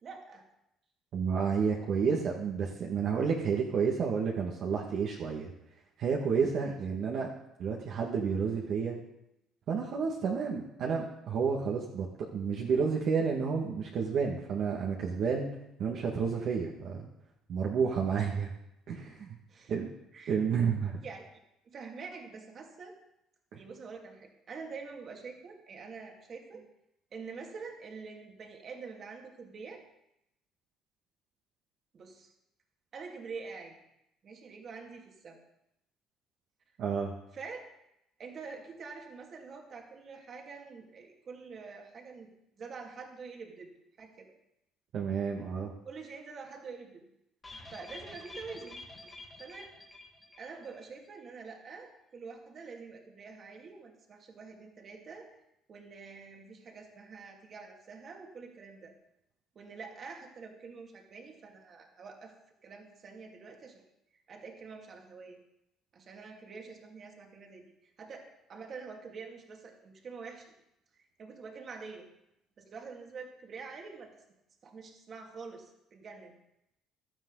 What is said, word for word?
لا. طب ما هي كويسة، بس ما انا هقول لك هي ليه كويسة واقول لك انا صلحت ايه شوية. هي كويسة لان انا دلوقتي حد بيرازي فيا، فانا خلاص تمام، انا هو خلاص بط... مش بيرازي فيا لان هو مش كسبان، فانا انا كسبان ان انا مش هيترازي فيا، مربوحة معايا. ال- ال- يعني فهماك بس حاسه، يعني بص هقول لك على حاجه، انا دايما ببقى شايفه، يعني انا شايفه ان مثلا اللي البني ادم اللي عنده كبرياء، بص انا كبرياء عادي، ماشي، الايجو عندي في السما. اه. فانت اكيد عارف المثل اللي هو بتاع كل حاجه، كل حاجه زاد عن حده يقلب ضده، حاجه كده. تمام. اه. كل شيء زاد عن حده يقلب ضده، فلازم يبقى في توازن. فانا انا ببقى شايفه ان انا لا، كل واحده لازم يبقى كبريائها عالي وما تسمحش بواحد اتنين تلاته، وان مفيش حاجه اسمها تيجي على نفسها وكل الكلام ده، وان لا حتى لو الكلمه مش عجباني فانا هوقف في الكلام في ثانيه دلوقتي عشان اتاكد الكلمه مش على هوايه، عشان انا كبرياء مش هيسمح لي اسمع كلمه زي دي حتى. عامه هو الكبرياء مش بس مش كلمه وحشه، هي ممكن تبقى كلمه عاديه، بس الواحده بالنسبه لكبرياء عالي ما تس- تستحملش تسمعها خالص، تتجنن.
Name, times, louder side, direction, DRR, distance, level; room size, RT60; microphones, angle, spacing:
voice 1, 0.0-0.5 6.5-6.8 19.5-19.7 20.1-20.4 21.0-21.3 21.6-23.0 23.5-26.6 27.1-29.8 31.9-32.3 32.9-33.8 34.2-35.4 37.3-37.6 38.2-42.3 42.6-43.7 44.0-44.3 45.8-47.0 47.7-48.8 49.4-49.7 50.4-55.3 55.7-58.9 59.5-62.3 62.6-63.8 64.3-65.4 65.9-67.7 68.0-70.5 71.2-72.1 72.6-74.1 74.6-76.4, right 5 dB, 40° right, 2 dB, 2.5 m, -46 dB
voice 2, 1.1-5.5 6.0-7.3 7.6-9.0 9.7-12.1 12.3-15.5 15.8-17.1 17.5-18.5 18.9-19.4 19.7-19.9 20.3-21.0 23.5-23.6 36.8-37.2 44.9-45.7, right 6 dB, 55° right, -2 dB, 2.0 m, -30 dB
sound 1, 47.4-50.9 51.1-51.2 51.6-51.7, left 2 dB, 20° left, 3.0 m, -48 dB
16.0 x 12.0 x 4.1 m, 0.83 s
cardioid pair, 135°, 0 cm